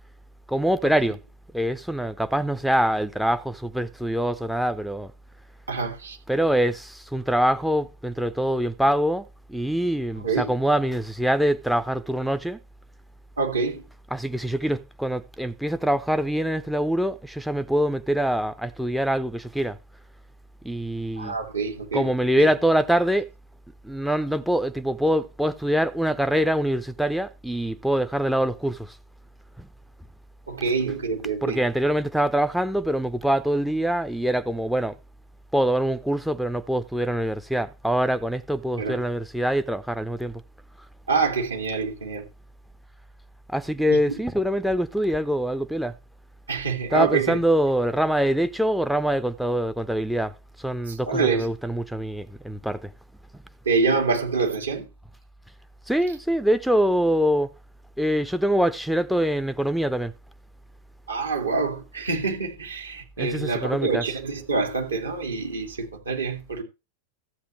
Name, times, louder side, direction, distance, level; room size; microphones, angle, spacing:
voice 1, 0.5-1.2 1.5-5.1 6.3-12.6 14.1-19.8 20.6-21.3 21.9-23.3 23.8-29.0 29.6-29.7 31.4-35.0 35.5-40.4 43.5-46.0 46.9-52.9 55.9-57.5 58.0-60.1 63.2-64.1, equal, ahead, 0.5 m, -24 dB
voice 2, 5.7-6.2 10.2-10.5 13.4-13.8 21.2-22.1 22.4-22.5 30.5-31.6 38.8-39.0 41.1-42.2 43.9-44.0 46.5-47.4 50.9-51.5 53.6-54.8 61.1-66.6, right 4 dB, 75° right, 2.8 m, -26 dB
14.5 x 8.0 x 3.3 m
figure-of-eight pair, 90°, 0 cm